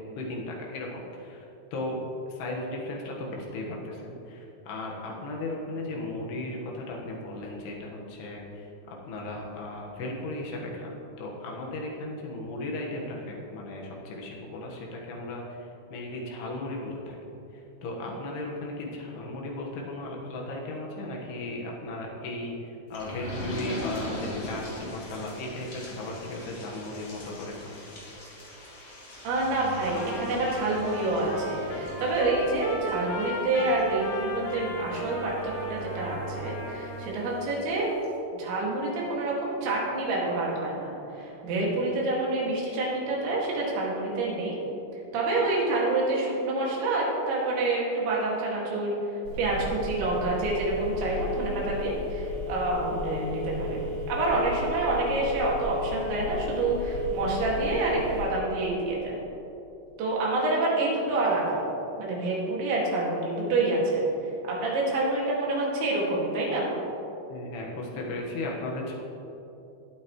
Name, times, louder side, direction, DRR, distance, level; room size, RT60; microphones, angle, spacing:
voice 1, 0.1-2.0 2.3-17.2 17.5-27.8 67.3-68.9, left 2 dB, 65° left, -2 dB, 3.0 m, -36 dB
sound 1, 22.9-37.2 37.7-37.8 38.0-38.1, equal, 40° left, 2.7 m, -40 dB
voice 2, 29.2-37.9 38.4-44.6 45.1-48.9 49.4-59.2 60.0-61.6 62.0-64.0 64.5-66.7, right 2 dB, 65° right, -4 dB, 4.3 m, -27 dB
Trumpet, 29.8-37.2, left 1 dB, 90° left, 4.4 m, -37 dB
Telephone, 49.2-58.2, left 3 dB, 45° right, 1.7 m, -34 dB
20.5 x 8.5 x 3.2 m, 3.0 s
omnidirectional pair, 5.9 m